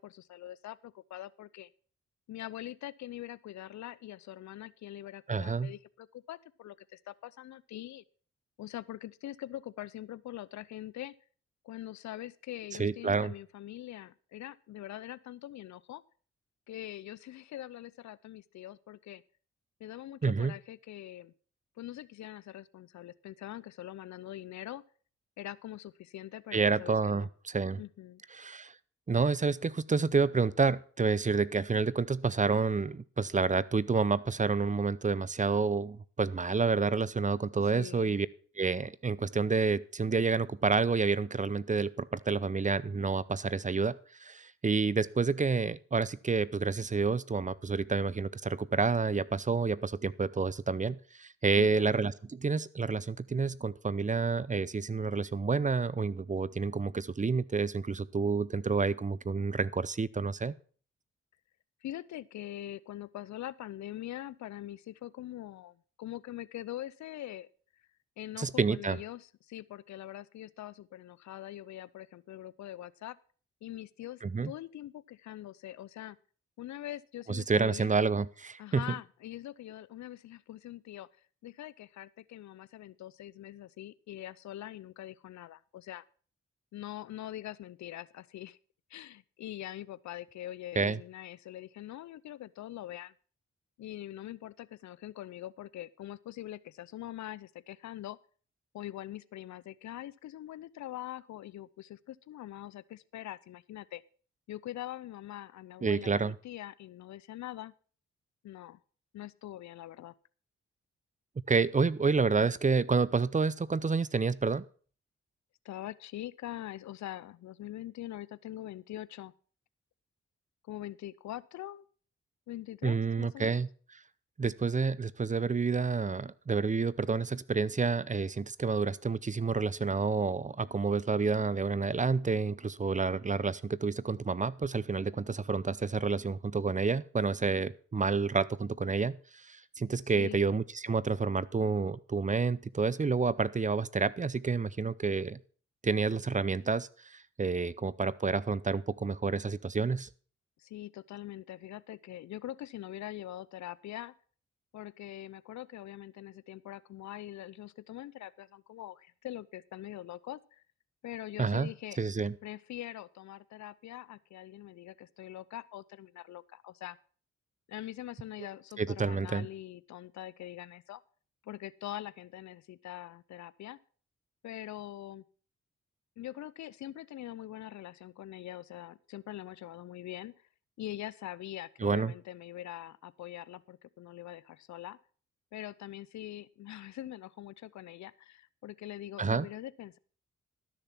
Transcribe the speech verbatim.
por su salud, estaba preocupada porque mi abuelita, ¿quién iba a ir a cuidarla? Y a su hermana, ¿quién le iba a ir a cuidar? Le Ajá. dije: "Preocúpate por lo que te está pasando a ti, o sea, ¿por qué te tienes que preocupar siempre por la otra gente, cuando sabes que ellos Sí, tienen claro. también familia?". Era, de verdad, era tanto mi enojo, que yo sí dejé de hablarle ese rato a mis tíos, porque me daba mucho Ujú. coraje que, pues, no se quisieran hacer responsables. Pensaban que solo mandando dinero era como suficiente, pero Y ya era sabes que no. todo, sí. Ujú. No, ¿y sabes qué? Justo eso te iba a preguntar. Te iba a decir de que a final de cuentas pasaron, pues, la verdad, tú y tu mamá pasaron un momento demasiado, pues, mal, la verdad, relacionado con todo eso, y Sí. vi que en cuestión de si un día llegan a ocupar algo, ya vieron que realmente del por parte de la familia no va a pasar esa ayuda. Y después de que ahora sí que, pues, gracias a Dios, tu mamá, pues, ahorita me imagino que está recuperada, ya pasó, ya pasó tiempo de todo esto también. Sí, Eh, la relación que tienes la relación que tienes con tu familia, eh, ¿sigue siendo una relación buena o in o tienen como que sus límites, o incluso tú dentro hay como que un rencorcito, no sé? Fíjate que cuando pasó la pandemia, para mí sí fue como como que me quedó ese Esa enojo con espinita. ellos. Sí, porque la verdad es que yo estaba superenojada. Yo veía, por ejemplo, el grupo de WhatsApp y mis tíos todo Ujú. el tiempo quejándose. O sea, una vez yo sí Como si me estuvieran haciendo salí algo. ajá, y es lo que yo una vez sí le puse a un tío: "Deja de quejarte que mi mamá se aventó seis meses así, y ella sola, y nunca dijo nada. O sea, no no digas mentiras así". Y ya mi papá de que: "Oye, Okey. elimina eso". Le dije: "No, yo quiero que todos lo vean, y no me importa que se enojen conmigo, porque cómo es posible que sea su mamá y se esté quejando". O igual mis primas de que: "Ay, es que es un buen de trabajo". Y yo: "Pues es que es tu mamá, o sea, ¿qué esperas?". Imagínate, yo cuidaba a mi mamá, a mi Sí, abuela y a mi claro. tía y no decía nada. No, no estuvo bien, la verdad. Okey. Oye oye, la verdad es que cuando pasó todo esto, ¿cuántos años tenías, perdón? Estaba chica, es o sea, dos mil veintiuno, ahorita tengo veintiocho. ¿Como veinticuatro, veintitrés, Mm, más o okey. menos? Después de después de haber vivida de haber vivido, perdón, esa experiencia, eh, ¿sientes que maduraste muchísimo relacionado a cómo ves la vida de ahora en adelante? Incluso la la relación que tuviste con tu mamá, pues, al final de cuentas afrontaste esa relación junto con ella, bueno, ese mal rato junto con ella. ¿Sientes que te ayudó Sí. muchísimo a transformar tu tu mente y todo eso? Y luego aparte llevabas terapia, así que me imagino que tenías las herramientas, eh, como para poder afrontar un poco mejor esas situaciones. Sí, totalmente. Fíjate que yo creo que si no hubiera llevado terapia, porque me acuerdo que obviamente en ese tiempo era como, ay, la los que toman terapia son como gente lo que están medios locos, pero yo sí Ajá. Sí, dije: sí, sí. "Prefiero tomar terapia a que alguien me diga que estoy loca o terminar loca". O sea, a mí se me hace una idea Sí, superbanal totalmente. y tonta de que digan eso, porque toda la gente necesita terapia, pero yo creo que siempre he tenido muy buena relación con ella, o sea, siempre la hemos llevado muy bien, y ella sabía que Qué bueno. obviamente me iba a ir a apoyarla porque, pues, no la iba a dejar sola, pero también sí, a veces me enojo mucho con ella, porque le digo: Ajá. "Deberías de pensar".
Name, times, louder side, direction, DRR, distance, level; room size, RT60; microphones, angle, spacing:
voice 1, 0.0-1.7 2.3-8.0 8.6-11.2 11.6-16.0 16.7-19.2 19.8-21.3 21.8-24.8 25.4-27.3 27.8-28.2 37.7-38.2 51.6-51.9 61.8-67.5 68.2-73.2 73.6-76.2 76.6-77.9 78.6-81.1 81.4-86.0 86.7-88.6 88.9-93.1 93.8-98.2 98.7-104.0 104.5-107.7 108.4-108.8 109.1-110.1 115.6-119.3 120.7-121.8 122.5-123.6 140.1-140.5 150.6-154.1 154.7-160.6 161.0-162.0 162.4-167.0 167.7-171.0 171.4-173.8 174.4-175.2 176.2-180.4 180.8-185.0 185.5-190.0, left 13 dB, 75° left, 19 dB, 0.5 m, -43 dB
voice 2, 5.3-5.7 12.8-13.3 20.2-20.5 26.5-27.8 28.3-28.7 29.1-38.3 38.6-60.5 68.4-69.0 74.2-74.5 77.3-78.8 90.8-91.0 105.8-106.4 111.5-114.6 122.8-123.7 124.4-145.4 145.8-150.1 161.4-161.7 162.0-162.3 168.8-169.5 181.8-182.1 189.2-189.5, right 4 dB, 25° right, 19 dB, 0.6 m, -29 dB
12.5 x 6.7 x 5.8 m, 0.43 s
supercardioid pair, 45°, 29 cm